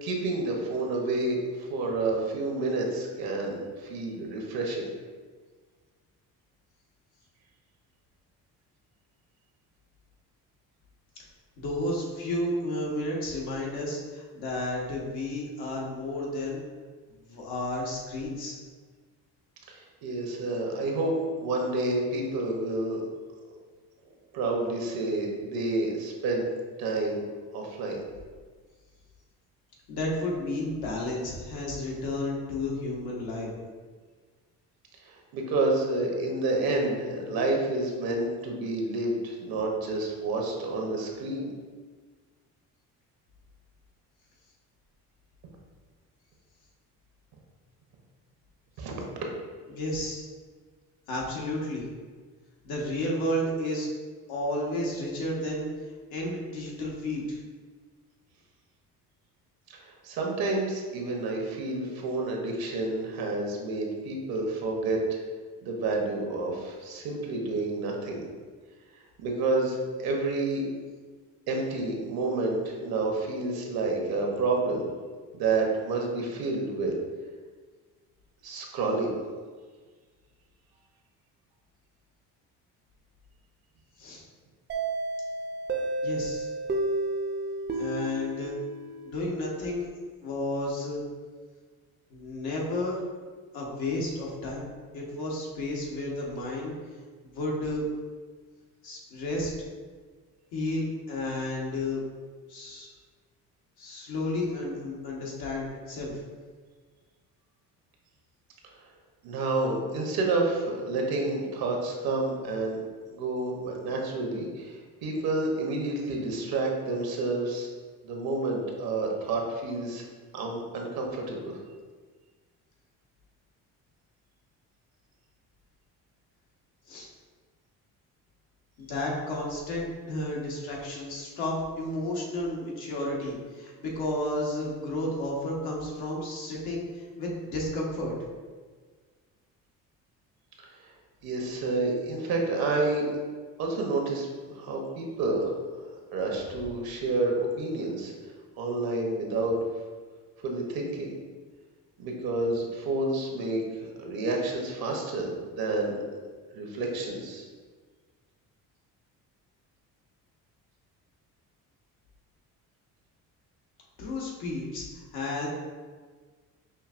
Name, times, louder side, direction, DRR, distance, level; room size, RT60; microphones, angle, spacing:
voice 1, 0.0-4.9 19.7-23.0 24.3-26.5 26.8-27.2 27.5-28.0 35.0-41.5 48.8-49.3 59.7-65.2 65.6-68.2 69.2-70.6 71.5-74.8 75.3-76.9 78.4-79.1 109.2-112.8 113.1-117.7 118.0-120.1 120.3-121.6 140.7-140.9 141.2-143.1 143.6-145.6 146.1-148.1 148.6-149.6 150.4-151.1 152.0-155.3 155.6-156.0 156.5-157.4, right 2 dB, 65° right, 0 dB, 0.9 m, -29 dB
voice 2, 11.6-16.6 17.1-18.6 29.9-33.5 49.7-50.2 51.1-51.9 52.6-53.9 54.3-55.7 56.1-57.4 84.0-84.2 86.0-86.5 87.8-88.6 89.0-89.9 90.2-91.0 92.1-93.0 93.5-96.7 97.2-97.9 98.8-99.5 100.5-102.0 102.5-102.9 103.8-106.1 126.9-127.1 128.8-138.1 164.0-165.5, left 1 dB, 75° left, -3 dB, 1.2 m, -32 dB
sound 1, 84.7-89.4, right 2 dB, 25° right, 0.5 m, -31 dB
5.7 x 2.7 x 2.5 m, 1.5 s
supercardioid pair, 80°, 38 cm